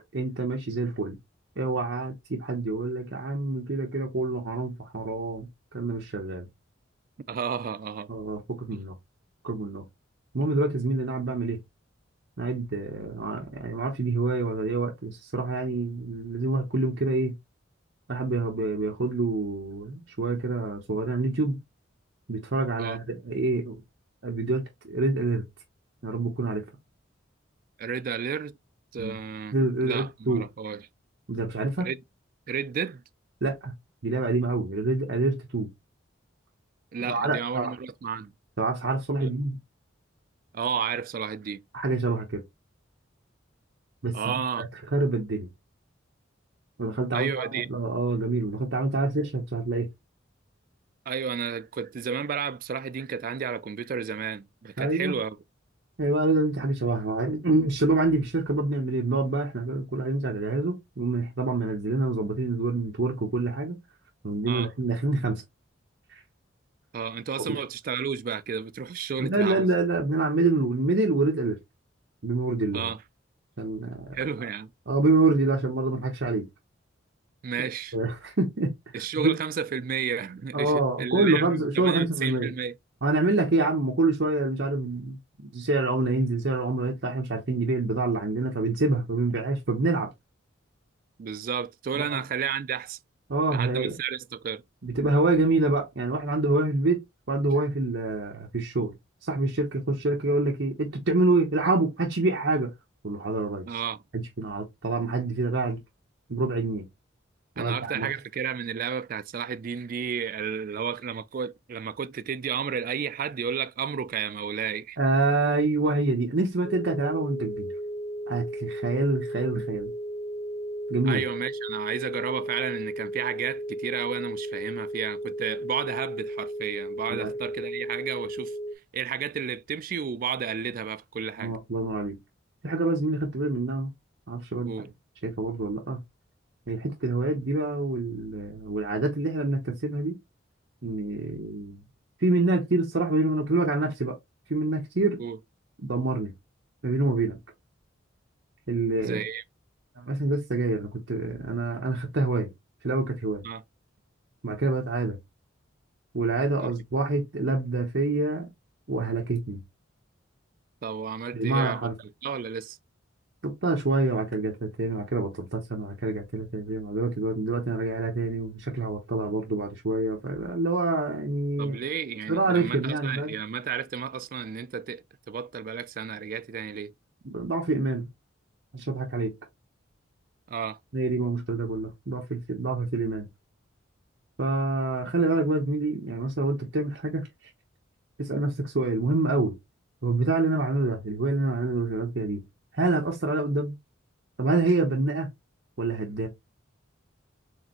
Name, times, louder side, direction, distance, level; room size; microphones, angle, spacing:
voice 1, 0.1-1.2 1.6-5.5 5.7-6.5 8.1-8.9 9.4-9.8 10.3-11.6 12.4-17.3 18.1-21.6 22.3-23.8 24.2-25.4 26.0-26.6 29.0-29.2 29.5-30.4 31.3-31.9 33.4-33.7 34.0-35.7 37.1-37.7 38.6-39.6 41.7-42.4 44.0-44.2 44.6-44.7 44.9-45.5 46.8-49.9 54.8-55.2 56.0-63.8 64.2-65.4 67.5-67.6 69.2-71.6 72.2-72.9 73.6-74.2 74.9-76.5 77.9-79.3 80.5-82.5 83.0-90.1 91.9-92.2 93.3-94.0 94.8-97.0 97.3-98.9 99.2-102.7 103.0-103.7 104.1-105.8 106.3-106.8 107.6-108.1 115.0-117.7 118.3-119.9 120.9-121.2 127.1-127.3 131.4-132.2 132.6-133.9 134.3-134.7 135.2-136.0 136.7-140.2 140.8-141.8 142.2-144.2 144.5-145.2 145.8-146.3 146.8-147.4 148.7-149.2 150.0-152.5 152.8-153.4 154.4-155.2 156.1-158.5 158.9-159.6 161.3-162.0 163.4-171.8 172.3-173.3 177.2-178.1 178.7-179.3 180.9-183.3 184.4-187.3 188.2-189.5 190.0-192.4 192.7-193.7 194.4-195.3 195.8-196.3, right 2 dB, 65° right, 0.9 m, -26 dB
voice 2, 7.3-8.1 22.8-23.0 27.8-28.5 28.9-29.6 29.8-30.8 31.8-32.0 32.5-33.0 36.9-38.3 39.2-39.3 40.5-41.6 44.1-44.6 47.1-47.7 51.1-55.4 64.5-64.7 66.9-69.7 72.7-73.0 74.1-74.7 77.4-78.0 78.9-82.7 91.2-93.0 93.5-94.6 103.7-104.0 107.6-115.0 121.1-128.5 128.9-131.6 134.6-134.9 145.2-145.4 149.0-149.4 153.4-153.6 156.6-156.7 160.8-161.9 162.2-162.8 171.6-176.9 180.5-180.8, right 7 dB, 45° right, 0.3 m, -32 dB
sound 1, 116.6-128.8, right 1 dB, 45° left, 1.2 m, -35 dB
4.8 x 3.3 x 2.9 m
head